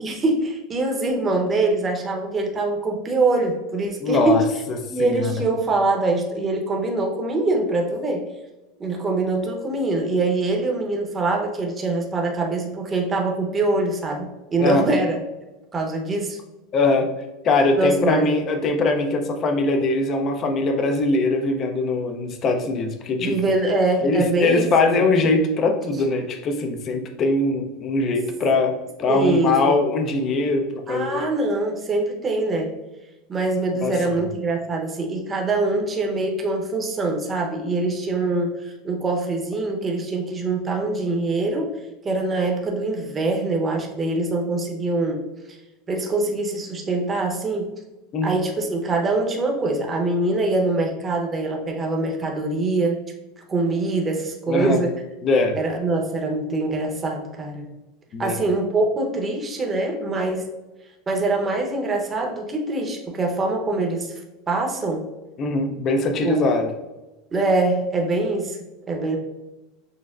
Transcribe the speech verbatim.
E os irmãos deles achavam que ele estava com piolho, por isso que eles, Nossa e eles senhora. tinham falado a histó- e ele combinou com o menino, pra tu ver. Ele combinou tudo com o menino. E aí ele e o menino falavam que ele tinha raspado a cabeça porque ele tava com piolho, sabe? E não Aham, era por causa disso. aham. Cara, eu tenho Nossa, pra mas mim, eu tenho para mim que essa família deles é uma família brasileira vivendo no- nos Estados Unidos, porque tipo, vivendo, é, é eles, bem eles isso. fazem um jeito pra tudo, né? Tipo assim, sempre tem um, um jeito pra para Sim, arrumar sim. um dinheiro por causa Ah, do. não, sempre tem, né? Mas, meu Deus, era Nossa. muito engraçado, assim. E cada um tinha meio que uma função, sabe? E eles tinham um, um cofrezinho que eles tinham que juntar um dinheiro, que era na época do inverno, eu acho que daí eles não conseguiam, para eles conseguirem se sustentar, assim. Aí, Uhum. tipo assim, cada um tinha uma coisa. A menina ia no mercado, daí ela pegava mercadoria, tipo, comida, essas coisas. Aham. É, Era, nossa, era muito engraçado, cara. Assim, né? um pouco triste, né? Mas, mas era mais engraçado do que triste, porque a forma como eles passam, Uhum. Bem tipo, satirizado. é, é bem isso. É bem.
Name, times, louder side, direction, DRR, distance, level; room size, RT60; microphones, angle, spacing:
voice 1, 0.0-4.5 4.9-8.2 8.8-15.2 15.7-16.4 17.8-18.3 23.2-25.1 29.1-29.8 30.9-32.7 33.3-45.2 45.9-47.7 48.2-53.0 53.5-54.9 55.6-57.7 58.2-60.4 61.1-64.2 64.5-65.0 66.2-66.4 67.3-68.6 68.9-69.2, right 2 dB, 20° right, 1 dB, 0.8 m, -24 dB
voice 2, 4.0-5.3 14.6-14.9 16.7-17.1 17.4-23.4 24.0-28.7 29.0-31.2 33.8-33.9 48.1-48.3 54.5-54.8 55.2-55.6 58.1-58.4 65.4-66.7, left 3 dB, 35° left, 5 dB, 0.5 m, -22 dB
6.3 x 2.1 x 2.4 m, 1.1 s
supercardioid pair, 125°, 0 cm